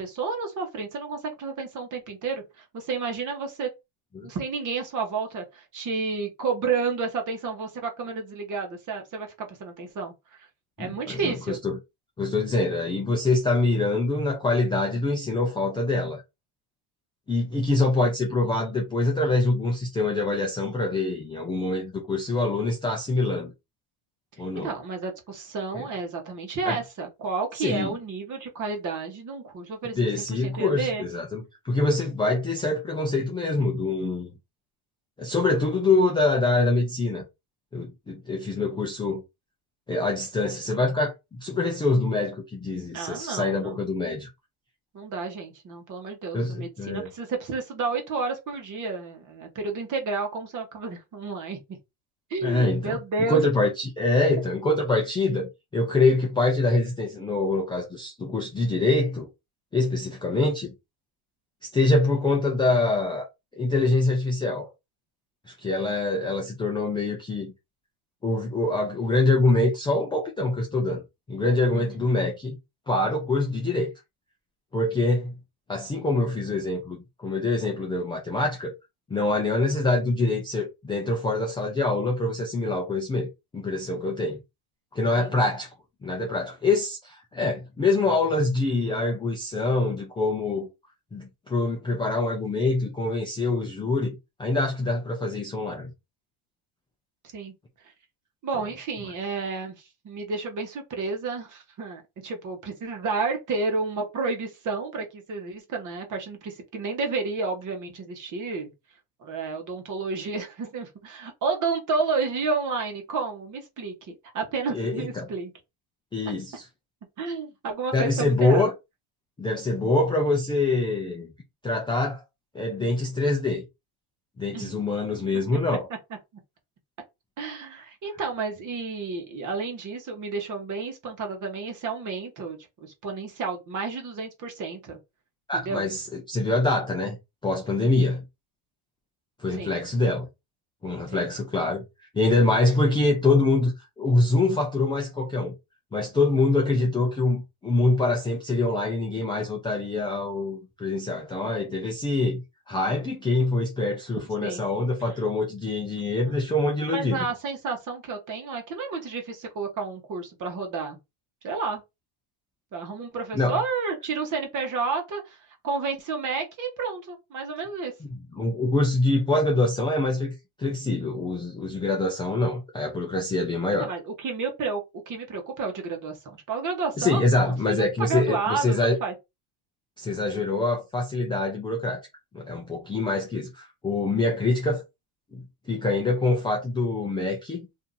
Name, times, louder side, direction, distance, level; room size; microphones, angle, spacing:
voice 1, 0.0-3.7 4.2-10.5 10.8-11.6 24.6-31.0 42.9-43.8 44.9-51.6 52.3-53.4 71.7-71.9 85.1-85.3 97.3-97.5 98.4-108.7 109.2-115.5 117.2-118.7 124.5-124.8 127.4-135.0 135.5-135.9 139.5-139.8 141.1-141.3 154.4-154.6 156.9-161.0 161.4-161.8 162.7-167.9 173.8-178.8 179.0-179.1, right 4 dB, 40° right, 1.2 m, -31 dB
voice 2, 10.8-11.8 12.2-16.2 17.3-23.5 24.4-24.7 25.7-25.9 26.7-26.8 27.5-28.0 29.9-34.3 35.2-37.2 37.7-39.2 39.9-44.3 46.3-47.1 52.4-53.0 53.3-59.3 59.7-60.7 61.6-63.2 63.5-64.7 65.5-67.5 68.2-71.0 71.3-72.6 72.9-73.9 74.7-75.3 75.7-78.7 79.1-83.3 83.5-84.4 84.9-85.7 86.0-90.7 91.1-95.9 98.6-98.7 114.7-115.3 116.1-116.7 117.9-118.7 119.4-121.3 121.6-122.2 122.5-123.6 124.4-125.9 135.5-137.2 137.4-138.2 139.4-140.3 140.8-141.8 142.1-145.5 145.9-157.3 163.3-163.6 168.0-170.3 170.6-173.9 177.0-179.0 180.0-182.0 182.3-184.8 185.3-187.7, left 2 dB, 10° left, 0.3 m, -25 dB
2.8 x 2.7 x 3.7 m
cardioid pair, 145°, 49 cm